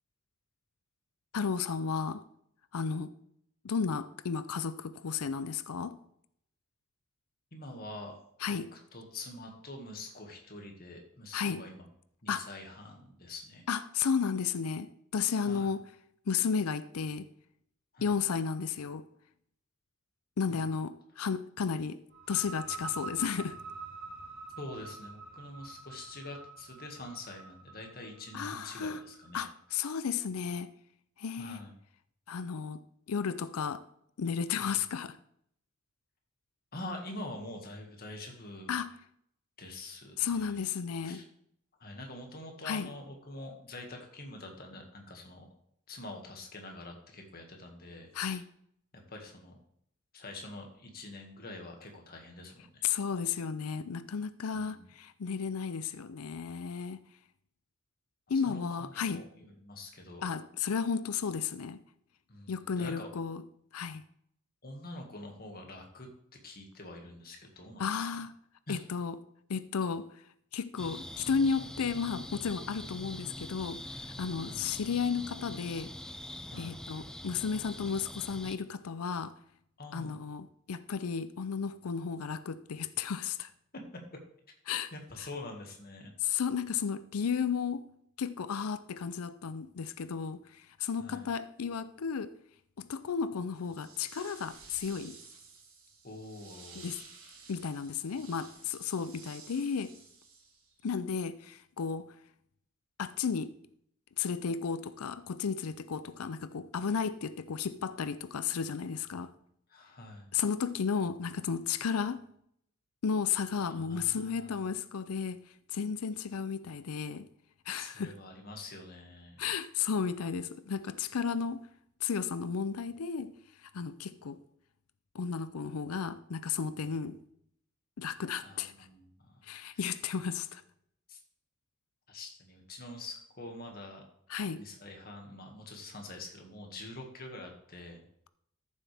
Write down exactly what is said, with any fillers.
太郎さんは、あの、どんな今家族構成なんですか？今ははい。僕と妻と息子一人で、息はい。子が今あ、にさいはんですね。あ、そうなんですね。私、あの、はい。娘がいて、はい。よんさいなんですよ。なんで、あの、は、かなり年が近そうです。そうですね。僕の息子しちがつでさんさいなんで、だいたい1年違いでああ、すかね。あ、そうですね。ええ、はい。あの、夜とか寝れてますか？ああ、今はもうだいぶ大丈夫あ、ですそうなんでね。すね。はい。なんかもともとはい。あの、僕も在宅勤務だったんで、なんかその、妻を助けながらって結構やってたんで、はい。やっぱりその、最初のいちねんぐらいは結構大変ですもんね。そうですよね。なかなかうん。寝れないですよね。今は、その子にはい。もよりますけど、あ、それは本当そうですね。うん。よく寝るでなんか、子。はい。女の子の方が楽って聞いてはいるんですけど、どうなんですかね。ああ、えっと、えっと、結構人によって、まあもちろんあると思うんですけど、あの、知り合いの方で、えっと、娘さんと息子さんがいる方は、ああの、やっぱり女の子の方が楽って言ってました。あ、やっぱそうなんですね。そう、なんかその理由も結構あーって感じだったんですけど、そのはい。方曰く男の子の方が力が強いおー。です、みたいなんですね。まあ、そ、そうみたいで、なんで、こう、あっちに連れて行こうとか、こっちに連れて行こうとか、なんかこう危ないって言ってこう引っ張ったりとかするじゃないですか。はい。その時のなんかその力の差がもう娘とああ、息子で全然違うみたいで、それはありますよね。そうみたいです。なんか力の強さの問題で、あの結構女の子の方がなんかその点楽だって ああ、言ってました。確かに、うちの息子まだはい。にさいはん、まあもうちょっとさんさいですけど、もうじゅうろっキロぐらいあって、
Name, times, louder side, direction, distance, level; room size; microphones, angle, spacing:
voice 1, 1.3-2.3 2.7-3.1 3.6-6.0 8.4-8.7 11.3-11.6 12.3-12.5 13.7-15.8 16.3-17.3 18.0-19.1 20.4-23.6 28.3-29.0 29.3-30.7 31.2-31.6 32.3-33.8 34.2-35.2 38.7-39.0 40.2-41.2 42.6-42.9 48.1-48.5 52.8-57.0 58.3-59.3 60.2-61.8 62.5-63.4 63.7-64.0 67.8-68.3 68.7-69.2 69.5-70.1 70.5-75.9 76.6-79.4 79.9-83.5 84.7-84.9 85.2-85.3 86.2-87.9 88.2-92.3 92.8-95.2 96.8-97.0 97.5-99.9 100.8-102.1 103.0-103.6 104.2-109.3 110.3-112.2 113.0-115.4 115.7-117.3 117.7-118.1 119.4-121.7 122.0-123.3 123.6-124.4 125.1-127.2 128.0-128.9 129.4-130.6 134.3-134.6, left 6 dB, 85° left, 0.5 m, -33 dB
voice 2, 7.5-8.1 8.5-8.6 8.9-11.8 12.2-13.6 15.5-15.7 17.9-18.1 20.5-20.6 24.6-29.4 31.4-31.7 34.6-34.8 36.7-38.7 39.6-40.5 41.0-41.2 41.8-45.5 45.9-48.4 48.9-49.5 50.1-52.9 54.5-54.9 58.3-58.6 58.9-60.3 62.3-63.1 64.6-66.1 66.4-68.1 68.7-68.8 74.4-74.7 76.5-76.8 79.8-80.2 84.9-86.1 91.0-91.3 96.0-96.9 109.7-110.3 113.6-114.6 117.7-119.5 128.4-129.8 131.1-131.2 132.1-134.0 134.6-138.0, left 2 dB, 45° left, 2.0 m, -45 dB
sound 1, 22.1-29.6, right 4 dB, 45° right, 4.0 m, -47 dB
sound 2, 70.8-78.6, left 1 dB, 5° left, 0.4 m, -44 dB
sound 3, 93.6-100.8, right 4 dB, 70° right, 3.1 m, -53 dB
13.5 x 7.5 x 3.5 m
head